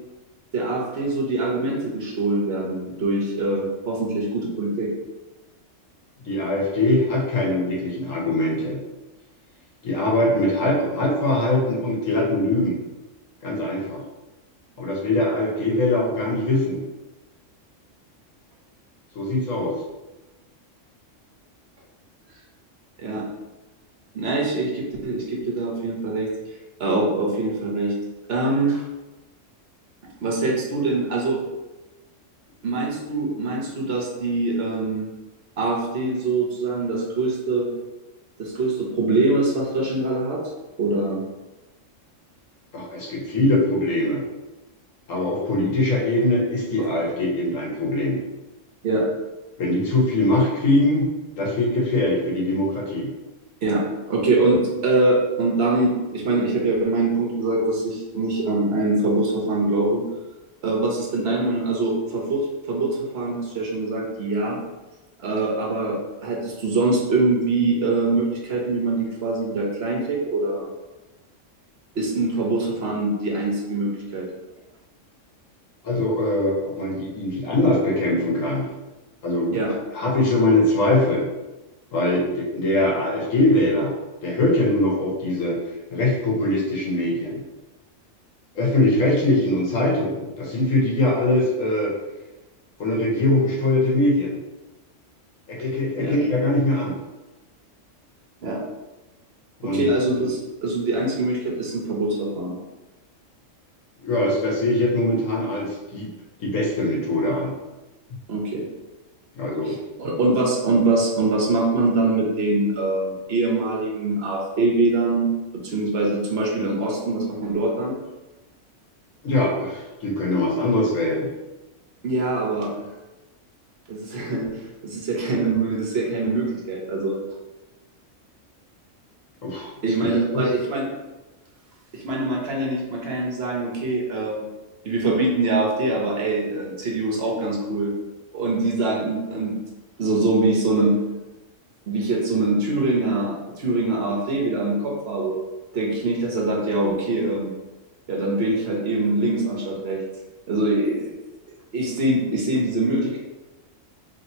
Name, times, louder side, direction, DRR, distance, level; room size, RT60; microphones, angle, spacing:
voice 1, 0.5-4.9 23.0-23.3 24.1-26.3 26.8-27.9 28.3-28.8 30.2-31.4 32.6-35.1 35.6-37.7 38.4-40.4 40.8-41.2 46.8-46.9 48.8-49.1 53.6-60.0 60.6-64.6 65.2-70.7 71.9-74.3 79.5-79.7 96.0-96.2 98.4-98.6 99.6-102.6 108.3-108.7 109.6-117.9 122.0-122.9 123.9-127.2 129.8-130.9 131.9-134.5 134.8-137.9 138.3-139.6 140.0-141.0 141.9-145.4 145.7-147.5 148.1-150.0 150.5-151.1 151.7-153.2, right 2 dB, 55° right, -1 dB, 1.0 m, -23 dB
voice 2, 6.2-8.8 9.8-12.8 13.4-14.0 14.8-16.8 19.1-19.7 42.7-44.2 45.1-48.2 49.6-51.1 51.4-53.1 75.8-78.7 79.2-79.6 79.9-81.2 81.9-83.9 84.2-85.6 85.9-87.4 88.5-91.9 92.8-94.3 95.5-97.0 99.6-99.9 104.0-106.1 106.4-107.5 109.3-109.8 119.2-121.3 129.4-129.7 130.3-130.4, left 1 dB, 85° left, -3 dB, 1.4 m, -22 dB
3.1 x 2.8 x 4.2 m, 1.1 s
omnidirectional pair, 1.3 m